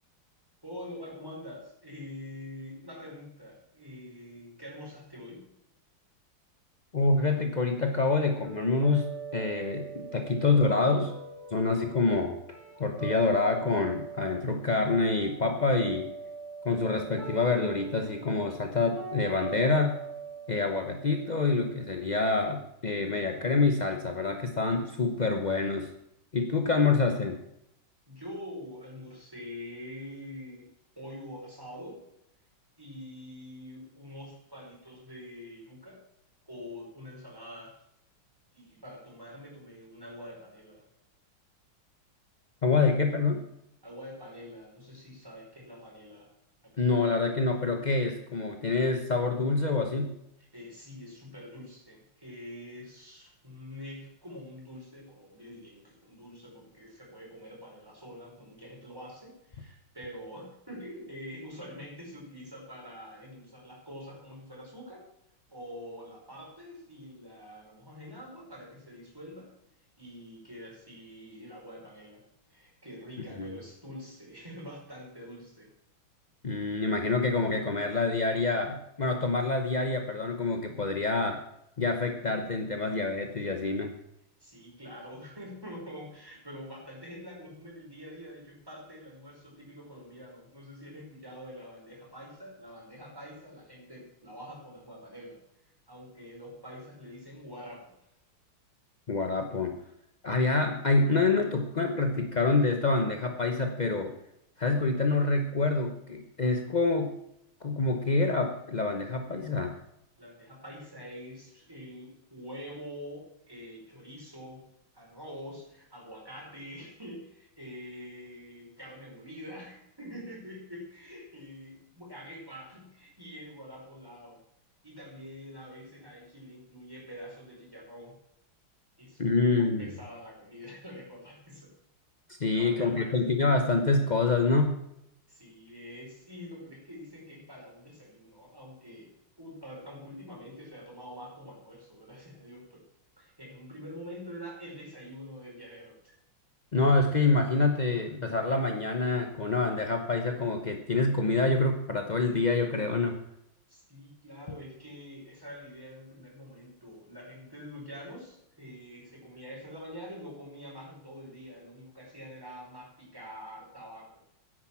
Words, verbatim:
Hola, ¿cómo andas? Eh, una pregunta. Eh, ¿qué almorzaste hoy? Uh, fíjate que ahorita acabo de comerme unos eh, taquitos dorados. Son así como tortilla dorada con adentro carne y papa y con su respectiva verdurita, así como salsa de bandera, eh, aguacatito y lo que sería eh, media crema y salsa, ¿verdad? Que estaban súper buenos. ¿Y tú qué almorzaste? Yo almorcé pollo asado y unos palitos de yuca con una ensalada. Y para tomar me tomé un agua de panela. ¿Agua de qué, perdón? Agua de panela, no sé si sabes qué es la panela acá. No, la verdad que no, pero ¿qué es? ¿Como tiene sabor dulce o así? Eh, sí, es súper dulce. Es, un- es como un dulce de Colombia, diría yo que es un dulce porque se puede comer de panela sola, mucha gente lo hace, pero eh, usualmente se utiliza para endulzar las cosas como si fuera azúcar o la partes y la mojas en agua para que se disuelva y quede así el agua de panela. Qué rica, pero Ujú. es dulce, es bastante dulce. Mm, me imagino que como que comerla diaria, bueno, tomarla diaria, perdón, como que podría ya afectarte en temas diabetes y así, ¿no? Sí, claro, pero bastante gente la consume en el día a día, de hecho es parte del almuerzo típico colombiano. No sé si has escuchado de la bandeja paisa. La bandeja paisa la gente la baja con agua de panela, aunque los paisas le dicen guarapo. Guarapo. Había, hay, una vez me tocó que me platicaron de esta bandeja paisa, pero, ¿sabes? Que ahorita no recuerdo. que- Es como, co- como que era la bandeja paisa. La bandeja paisa es eh, huevo, eh, chorizo, arroz, aguacate, eh, carne molida, eh, arepa y el guarapo al lado. Y también a veces hay quien le incluye pedazos de chicharrón. Es muy Mm, pesada la comida de la arepa paisa. La sí, bandeja como que paisa. contiene bastantes cosas, ¿no? Sí, es, y lo peor es que dicen que es para un desayuno, aunque, u- a- aunque últimamente se ha tomado más como almuerzo, gracias a Dios, pero en un primer momento era el desayuno del llanero. No, es que imagínate empezar la mañana con una bandeja paisa, como que tienes comida, yo creo, para todo el día, yo creo, ¿no? Sí, claro, es que esa era la idea en un primer momento. La gente de los llanos eh, se comía eso en la mañana y no comía más en todo el día. Lo único que hacían era masticar tabaco.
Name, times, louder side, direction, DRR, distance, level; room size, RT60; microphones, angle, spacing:
voice 1, 0.6-5.5 28.1-30.7 31.0-32.1 32.8-36.1 36.5-37.8 38.5-40.8 43.8-46.3 46.6-47.3 50.4-65.1 65.5-69.5 70.0-72.2 72.5-75.7 84.4-95.4 95.9-97.9 110.2-114.7 114.9-124.4 124.8-128.2 129.0-129.2 129.5-131.7 132.5-133.2 135.3-142.9 143.2-146.2 153.7-164.2, equal, 10° right, -3 dB, 5.3 m, -45 dB
voice 2, 6.9-11.1 11.5-12.4 12.8-16.1 16.6-19.9 20.5-25.9 26.3-27.4 42.6-43.4 46.8-50.1 73.4-73.6 76.4-81.4 81.8-83.9 99.1-99.8 100.2-104.1 104.6-107.1 107.6-109.8 129.2-129.9 132.3-134.8 146.7-153.2, left 3 dB, 45° left, 4 dB, 0.5 m, -26 dB
sound 1, 8.4-14.4 14.7-22.5, right 6 dB, 35° right, 4.0 m, -42 dB
10.0 x 9.3 x 7.3 m, 0.80 s
omnidirectional pair, 2.3 m